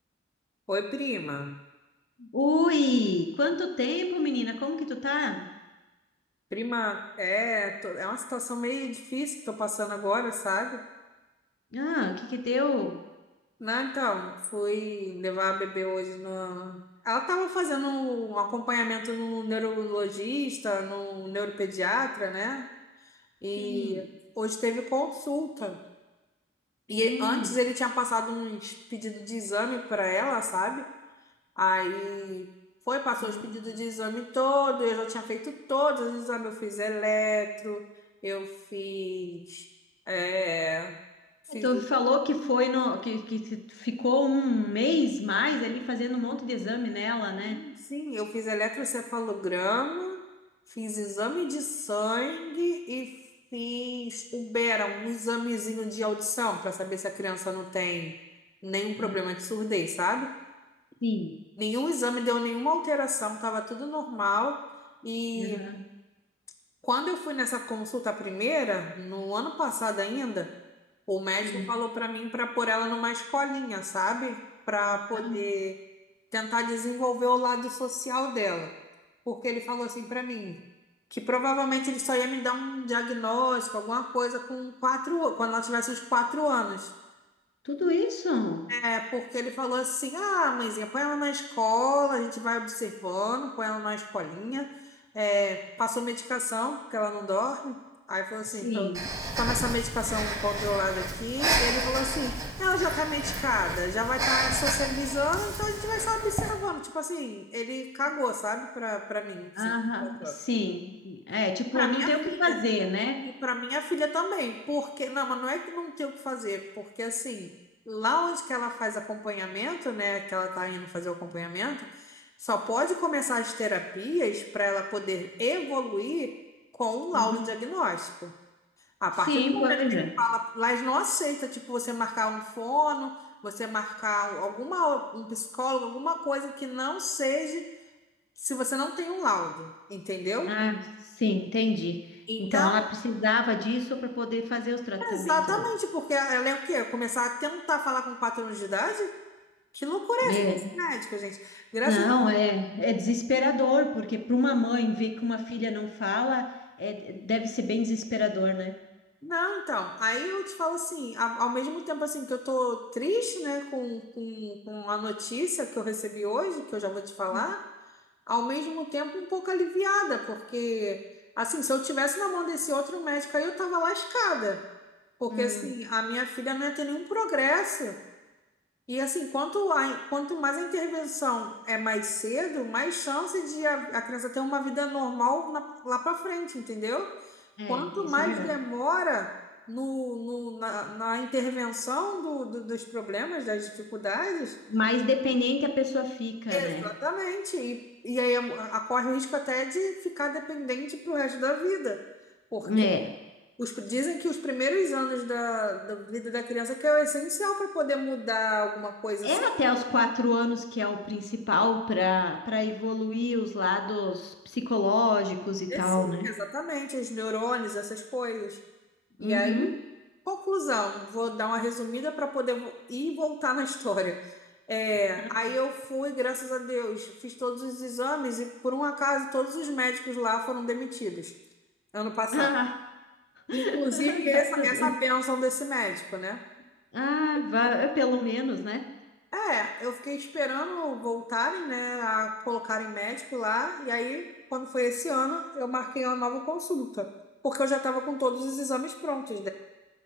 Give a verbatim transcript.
Oi, prima. Oi, quanto tempo, menina? Como que tu tá? Prima, é, tô- é uma situação meio difícil que tô passando agora, sabe? Ah, o que que deu? Não, então, fui levar a bebê hoje no. Ela tava fazendo um acompanhamento no neurologista, no neuropediatra, né? E Sim. hoje teve consulta. E antes Hum. ele tinha passado uns pedidos de exame para ela, sabe? Aí foi, passou os pedidos de exame todo, eu já tinha feito todos os exames, eu fiz eletro, eu fiz, é, Tu fiz, falou que foi no que, que se- ficou um mês mais ali fazendo um monte de exame nela, né? sim, eu fiz eletrocefalograma, fiz exame de sangue e fiz o Bera, um examezinho de audição para saber se a criança não tem nenhum problema de surdez, sabe? Sim. Nenhum exame deu nenhuma alteração, estava tudo normal. E Aham. quando eu fui nessa consulta primeira, no ano passado ainda, o médico Hum. falou para mim para pôr ela numa escolinha, sabe? Para Ah, poder tentar desenvolver o lado social dela. Porque ele falou assim para mim que provavelmente ele só ia me dar um diagnóstico, alguma coisa com quatro, quando ela tivesse os quatro anos. tudo isso? É porque ele falou assim: ah, mãezinha, põe ela na escola, a gente vai observando, põe ela na escolinha. É, passou medicação, porque ela não dorme. Aí falou assim: então, Sim. toma essa medicação controlada aqui. Ele falou assim: ela já tá medicada, já vai estar socializando, então a gente vai só observando. Tipo assim, ele cagou, sabe, pra, pra mim. Assim, Aham. Sim. É, tipo, pra não minha tem o que filha. fazer, E né? para minha filha também, porque não, mas não é que não tem o que fazer, porque assim, lá onde que ela faz acompanhamento, né, que ela tá indo fazer o acompanhamento, só pode começar as terapias para ela poder evoluir com um laudo Uhum. diagnóstico. A partir do Sim, momento que pois ele é. fala, lá eles não aceita, tipo, você marcar um fono, você marcar alguma um psicólogo, alguma coisa que não seja se você não tem um laudo, entendeu? Ah, sim, entendi. Então ela Então, precisava disso para poder fazer os tratamentos dela. exatamente, porque ela é o quê? Começar a tentar falar com quatro anos de idade? Que loucura é essa desse É, médico, gente? Graças a não, é, é desesperador, porque para uma mãe ver que uma filha não fala, é, deve ser bem desesperador, né? Não, então, aí eu te falo assim, a- ao mesmo tempo assim que eu tô triste, né, com, com, com a notícia que eu recebi hoje, que eu já vou te falar, ao mesmo tempo um pouco aliviada, porque, assim, se eu tivesse na mão desse outro médico aí, eu tava lascada. Porque, assim, Hum, a minha filha não ia ter nenhum progresso. E assim, quanto, a- quanto mais a intervenção é mais cedo, mais chance de a, a criança ter uma vida normal na- lá para frente, entendeu? é, Quanto isso é mais verdade. demora no, no- na, na intervenção do- do- dos problemas, das dificuldades, Mais dependente a pessoa fica, né? exatamente. E, e aí a- a- corre o risco até de ficar dependente pro resto da vida. Porque É, os, dizem que os primeiros anos da, da vida da criança que é o essencial para poder mudar alguma coisa é assim. até os quatro anos que é o principal para para evoluir os lados psicológicos e tal, Esse- né? Exatamente, os neurônios, essas coisas. E aí, Uhum. conclusão, vou dar uma resumida para poder vo- ir e voltar na história. É, aí eu fui, graças a Deus, fiz todos os exames e por um acaso todos os médicos lá foram demitidos ano passado. Ah, Inclusive essa, graças a essa Deus. bênção desse médico, né? Ah, va- pelo menos, né? É, eu fiquei esperando voltarem, né, a colocarem médico lá, e aí, quando foi esse ano, eu marquei uma nova consulta, porque eu já estava com todos os exames prontos, né?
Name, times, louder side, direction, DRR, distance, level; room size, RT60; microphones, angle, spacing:
voice 1, 0.7-1.6 6.5-10.8 13.6-22.7 23.4-24.0 24.4-25.8 26.9-30.9 31.6-32.5 32.9-37.8 38.2-39.7 40.1-41.0 41.5-41.8 47.4-50.2 50.8-53.1 53.5-58.1 58.6-60.3 61.6-64.6 65.0-65.6 66.8-70.5 71.1-74.4 74.7-75.8 76.3-78.7 79.3-80.6 81.1-86.9 88.7-94.7 95.1-97.8 98.1-98.9 99.4-109.7 110.0-110.3 111.7-112.6 113.4-117.5 117.9-121.8 122.1-126.3 126.8-128.3 129.0-129.8 130.2-133.1 133.4-137.6 138.4-140.5 142.3-142.7 145.0-149.1 149.7-150.3 150.7-152.0 159.2-167.6 168.3-171.0 171.4-174.6 175.2-178.0 178.9-187.1 187.7-189.3 189.7-194.6 196.5-197.8 198.0-202.0 202.5-202.7 203.6-209.3 215.7-218.6 219.2-219.7 220.3-224.2 224.7-231.3 231.9-232.5 233.5-236.4 237.6-237.7 239.3-244.3 244.5-247.1 247.4-249.5, left 2 dB, 20° left, 7 dB, 0.5 m, -30 dB
voice 2, 2.2-5.5 11.7-13.0 23.6-24.1 27.0-27.5 33.2-33.8 41.5-47.6 59.0-59.2 61.0-61.3 65.4-65.8 71.4-71.7 75.2-75.4 87.6-88.6 98.6-99.0 109.6-113.2 127.1-127.4 129.3-130.1 140.4-140.9 141.2-142.0 142.4-145.6 150.2-150.8 151.8-156.5 156.8-158.7 167.3-167.4 175.3-175.7 187.6-188.5 194.7-196.9 202.6-203.0 209.2-216.3 219.2-219.7 225.2-225.3 232.3-232.7 233.5-234.9 236.9-238.8, left 3 dB, 70° left, 9 dB, 0.6 m, -27 dB
Breathing, 98.9-106.6, right 2 dB, 20° right, 0.7 m, -31 dB
9.9 x 5.6 x 4.8 m, 1.1 s
head